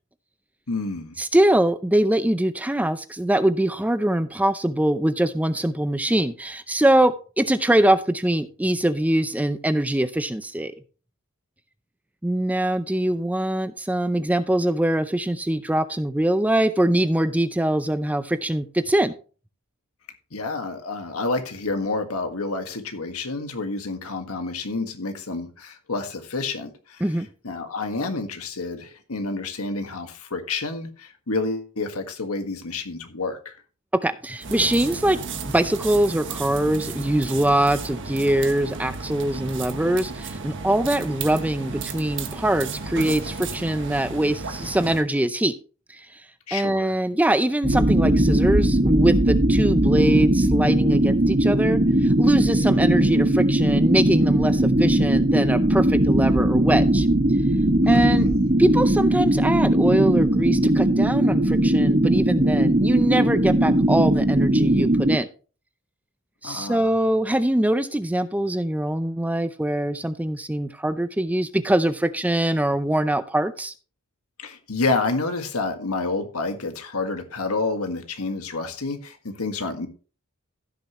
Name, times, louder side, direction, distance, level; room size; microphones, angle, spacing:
voice 1, 0.7-1.2 20.3-27.0 27.4-33.6 46.5-46.9 57.8-58.4 66.4-66.9 74.4-79.9, left 3 dB, 85° left, 1.7 m, -29 dB
voice 2, 1.2-10.7 12.2-19.1 27.0-27.3 33.9-35.2 35.4-45.5 45.9-46.2 46.5-57.1 57.9-58.3 58.6-65.3 66.4-73.7, right 1 dB, 5° right, 0.5 m, -23 dB
sound 1, 34.4-45.0, right 4 dB, 60° right, 1.4 m, -33 dB
sound 2, 47.6-65.2, right 1 dB, 35° right, 1.2 m, -19 dB
15.5 x 6.7 x 3.0 m
head